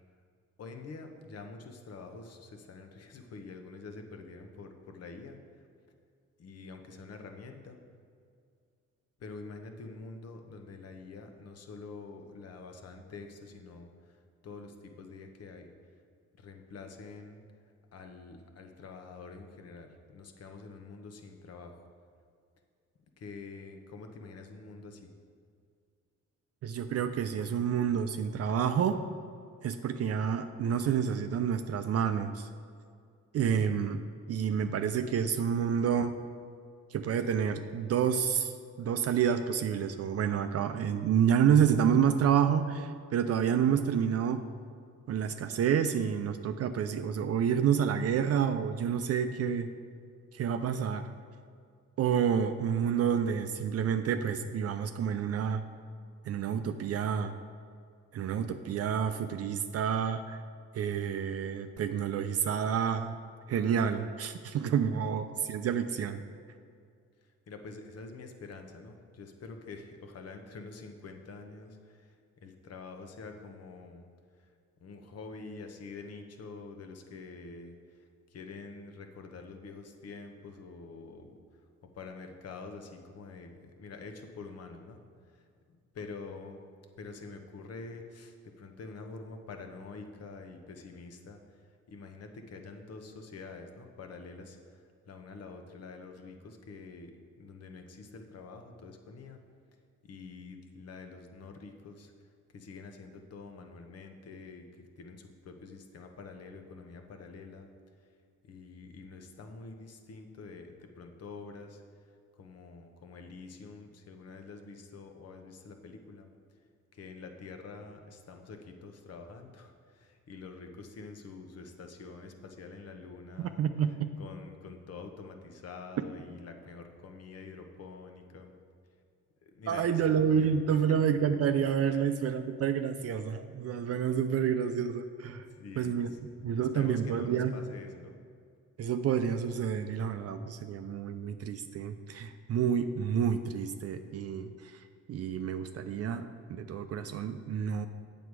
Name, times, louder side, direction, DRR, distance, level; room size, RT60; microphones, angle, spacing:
voice 1, 0.6-5.4 6.4-7.8 9.2-15.7 16.4-17.4 17.9-21.9 23.2-25.1 67.5-74.1 74.4-74.5 74.8-81.4 81.9-85.0 85.3-86.6 87.0-99.4 100.0-102.1 102.5-107.7 108.4-111.8 112.3-116.3 116.9-123.6 124.2-128.5 129.4-130.2 130.7-131.0 131.9-132.0 135.5-136.2 136.6-138.2, left 4 dB, 55° left, 5 dB, 1.0 m, -47 dB
voice 2, 26.6-29.0 29.6-32.5 33.3-34.0 34.3-36.1 36.9-44.4 45.1-49.7 50.3-51.0 52.0-55.6 56.2-57.3 58.1-60.4 60.7-63.2 63.5-66.2 123.6-124.1 129.7-135.5 135.8-136.1 136.4-137.5 138.8-147.9, right 8 dB, 55° right, 8 dB, 0.5 m, -29 dB
7.9 x 7.0 x 4.7 m, 2.2 s
cardioid pair, 90°, 30 cm